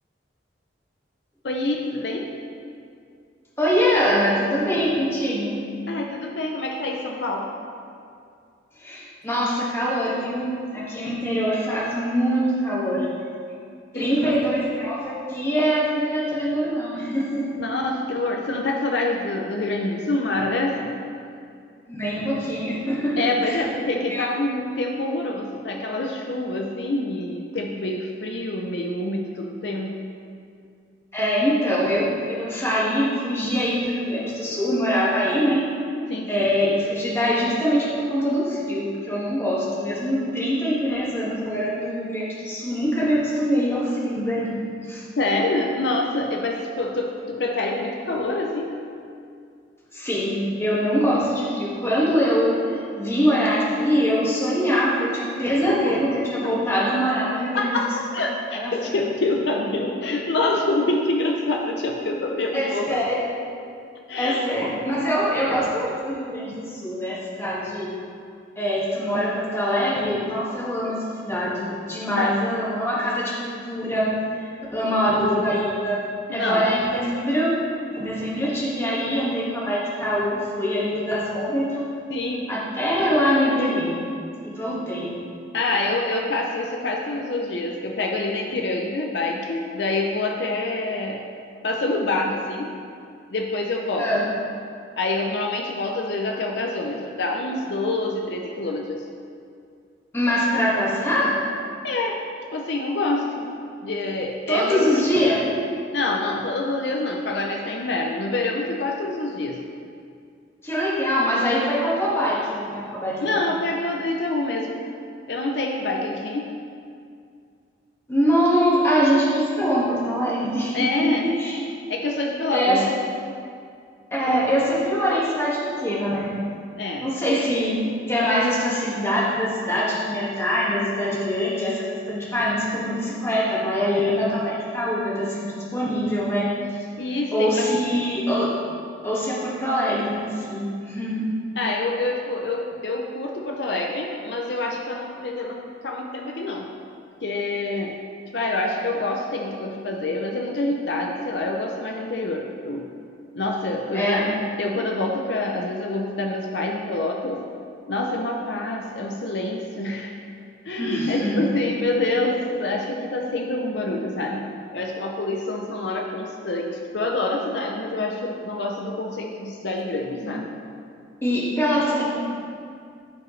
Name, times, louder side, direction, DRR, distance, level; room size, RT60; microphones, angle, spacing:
voice 1, 1.4-2.3 5.9-7.5 13.9-14.4 17.6-21.0 23.2-30.0 36.1-36.5 45.2-48.8 55.7-55.9 56.4-56.5 57.5-63.0 64.1-64.6 72.2-72.4 76.3-76.7 82.1-82.5 85.5-91.2 91.6-92.7 93.3-94.1 95.0-99.0 101.8-102.2 102.5-103.5 103.8-105.1 105.9-109.6 113.2-114.8 115.3-116.5 120.7-121.3 121.9-122.9 126.8-127.1 137.0-137.7 141.6-146.7 147.2-148.0 148.3-152.9 153.3-157.4 157.9-160.1 160.7-170.5, left 2 dB, 65° left, 1 dB, 0.6 m, -26 dB
voice 2, 3.6-5.7 8.8-13.1 13.9-17.5 21.9-23.6 24.1-24.3 31.1-35.7 36.3-45.0 49.9-57.8 58.5-58.7 62.5-63.4 64.2-68.0 68.6-76.0 76.3-77.5 77.9-81.9 82.5-84.0 84.4-85.1 94.0-94.2 100.1-101.4 104.5-105.4 110.6-113.5 118.1-121.6 122.5-122.8 124.1-126.4 127.0-127.7 128.1-136.5 137.3-138.5 139.0-141.3 153.9-154.3 160.8-161.4 170.2-170.3 171.2-172.2, equal, 15° left, -7 dB, 1.8 m, -23 dB
14.5 x 4.8 x 3.2 m, 2.3 s
head